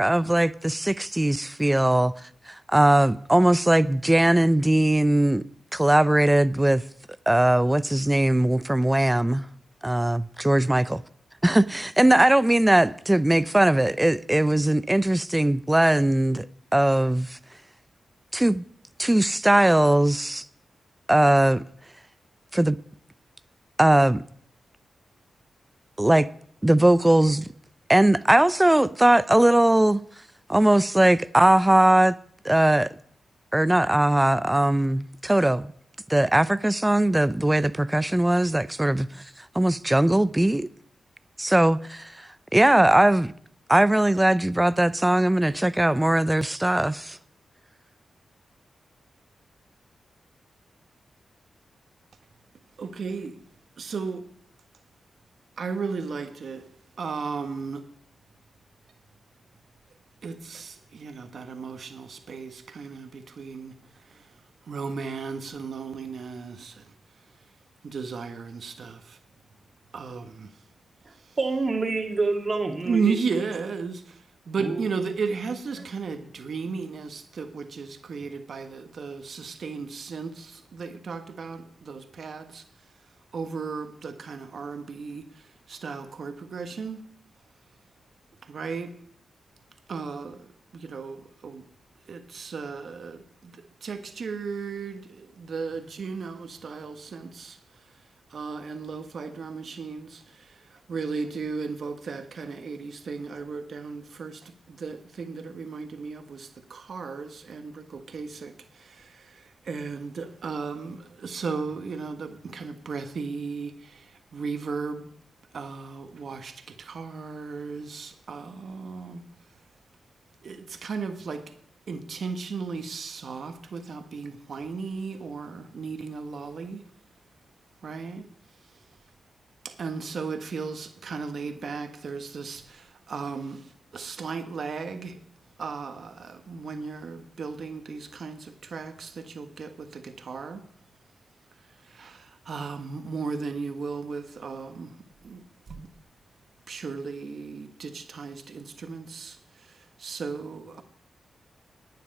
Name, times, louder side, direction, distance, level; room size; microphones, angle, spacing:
voice 1, 0.0-2.1 2.5-5.4 5.7-6.8 7.3-9.5 9.8-11.0 11.4-16.5 16.7-17.4 18.3-18.6 19.0-20.4 21.1-21.6 22.5-22.8 23.8-24.2 26.0-26.3 26.6-27.5 27.9-30.0 30.5-32.2 32.4-32.9 33.5-35.7 36.1-39.2 39.5-40.7 41.4-42.1 42.5-43.3 43.7-47.2, right 1 dB, 15° right, 0.5 m, -20 dB
voice 2, 52.8-53.4 53.8-54.2 55.6-56.7 57.0-57.9 60.2-63.7 64.0-64.2 64.6-66.9 67.8-69.2 69.9-70.5 72.9-74.2 74.5-82.6 83.3-87.0 88.4-88.9 89.9-91.6 92.1-97.6 98.3-115.1 115.5-119.2 120.4-121.5 121.9-126.8 127.8-128.2 129.6-135.2 135.6-140.6 141.8-144.9 145.2-145.4 145.7-145.9 146.7-150.8, right 5 dB, 65° right, 1.4 m, -35 dB
voice 3, 71.1-73.2 74.6-75.1 75.8-75.9, right 3 dB, 45° right, 2.1 m, -28 dB
11.0 x 9.3 x 5.4 m
supercardioid pair, 40°, 0 cm